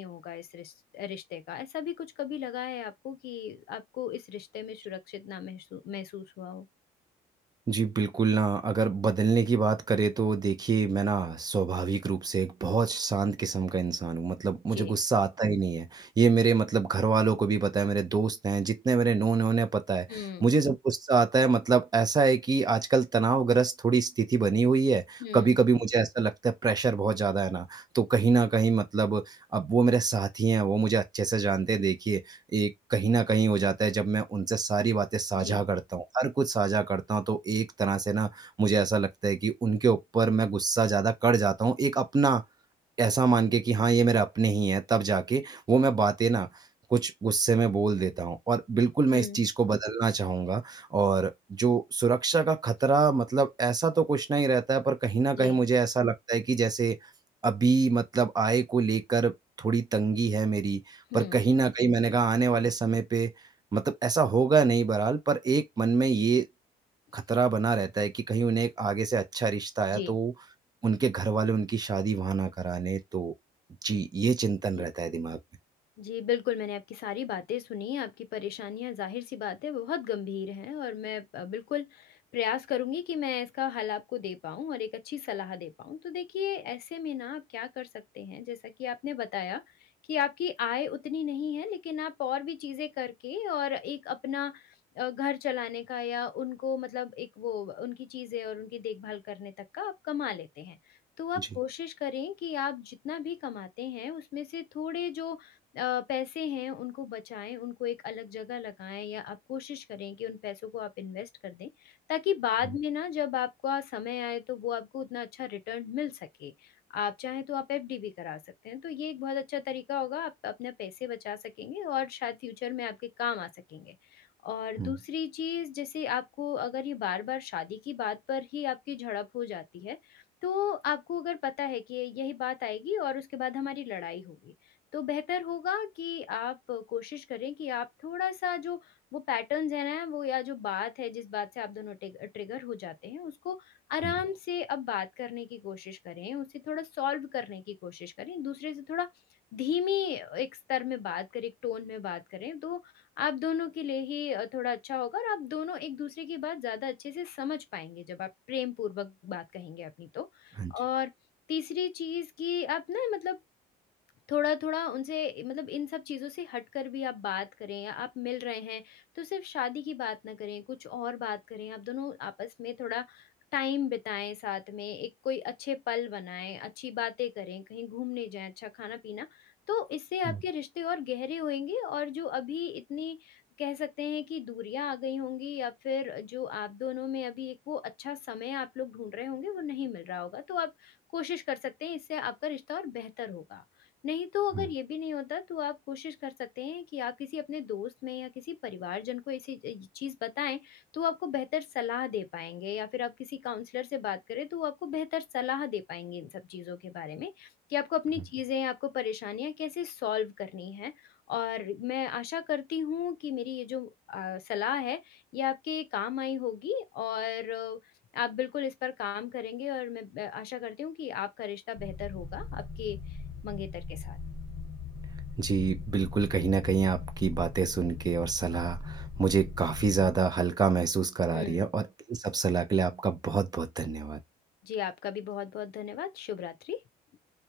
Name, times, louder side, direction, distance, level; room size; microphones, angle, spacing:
voice 1, 0.0-6.7 14.7-14.9 20.1-20.5 25.2-25.6 35.4-35.6 49.1-49.4 55.3-55.6 61.1-61.4 69.9-70.2 74.7-74.9 76.0-87.9 88.1-89.6 90.1-94.6 95.0-100.8 101.2-116.5 116.9-134.5 134.9-138.8 139.1-149.1 149.5-161.1 161.5-163.4 164.3-179.3 179.7-193.6 194.0-210.9 211.3-217.8 218.1-223.0 223.4-224.2 231.3-231.6 234.6-236.8, left 10 dB, 70° left, 0.5 m, -34 dB
voice 2, 7.7-42.4 43.0-46.5 46.9-57.0 57.4-63.3 63.7-66.5 67.1-70.3 70.8-73.3 73.8-75.4 124.8-124.9 160.6-160.7 180.3-180.4 194.6-194.7 225.4-234.2, right 5 dB, 25° right, 0.4 m, -26 dB
sound 1, 221.8-230.1, left 5 dB, 25° left, 0.8 m, -40 dB
2.2 x 2.2 x 2.8 m
cardioid pair, 110°, 17 cm